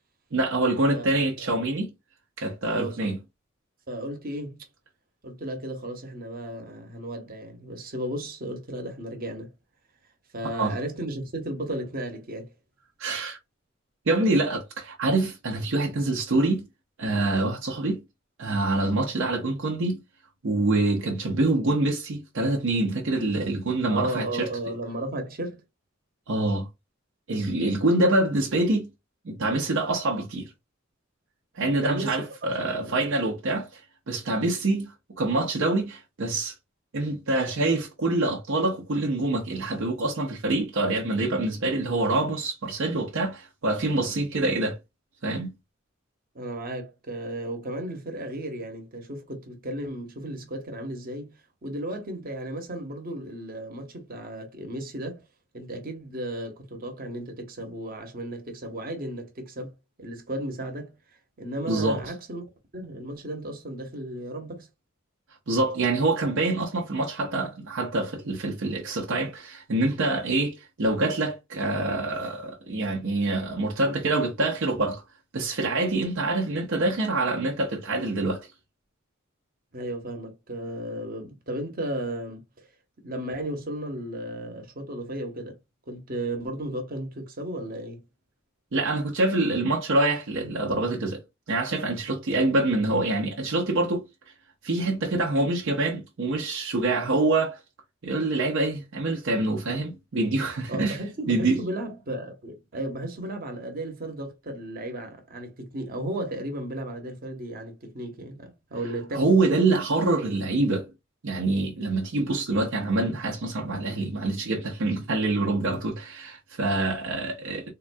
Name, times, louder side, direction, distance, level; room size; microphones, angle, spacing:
voice 1, 0.3-1.9 2.4-3.2 10.4-10.8 13.0-13.4 14.1-16.6 17.0-18.0 18.4-20.0 20.4-24.5 26.3-26.7 27.3-28.9 29.2-30.5 31.6-33.8 34.1-34.9 35.2-36.5 36.9-44.8 45.2-45.5 61.7-62.0 65.5-75.0 75.3-78.4 88.7-91.2 91.5-94.0 94.6-97.6 98.0-101.0 101.3-101.6 109.1-110.9 111.2-117.7, right 2 dB, 70° right, 0.7 m, -25 dB
voice 2, 0.9-1.5 2.7-3.1 3.9-4.6 5.2-9.5 10.3-12.5 23.9-25.6 31.8-33.0 46.3-51.3 51.6-55.2 55.5-60.9 61.4-62.5 62.7-64.7 79.7-82.7 83.0-85.6 85.9-88.0 100.7-109.3, right 1 dB, 45° right, 1.0 m, -34 dB
3.7 x 2.3 x 2.5 m
head